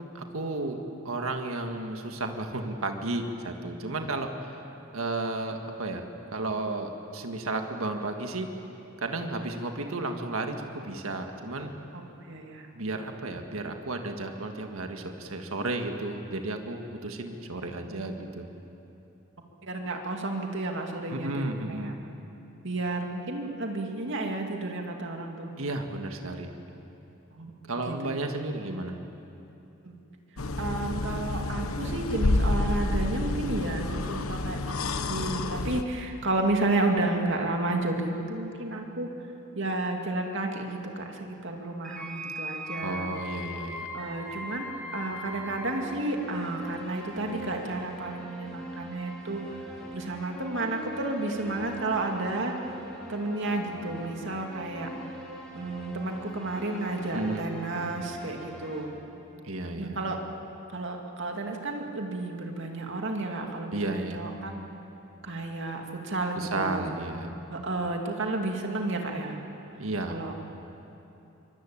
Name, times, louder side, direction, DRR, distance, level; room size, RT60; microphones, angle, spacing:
voice 1, 0.1-0.8 1.0-4.6 4.9-6.0 6.3-8.5 9.0-11.7 12.8-18.4 21.1-22.0 25.6-26.5 27.7-29.0 42.8-43.9 57.1-57.4 59.4-60.0 63.7-64.2 66.3-67.4 69.8-70.2, right 2 dB, 75° right, 4 dB, 1.8 m, -33 dB
voice 2, 11.9-12.7 19.6-21.9 22.6-25.5 27.3-27.5 27.9-28.2 29.8-30.0 30.6-39.1 39.5-43.1 43.9-49.4 49.9-52.5 53.1-54.9 55.5-58.9 59.8-60.2 60.7-64.6 65.2-66.9 67.5-69.4 70.1-70.4, right 2 dB, 60° right, 2 dB, 2.6 m, -32 dB
sound 1, 30.4-35.8, left 2 dB, 80° left, 1.2 m, -29 dB
Path of a Warrior (Remake), 41.8-58.8, equal, 5° left, 3.7 m, -41 dB
24.0 x 22.0 x 8.8 m, 2.9 s
head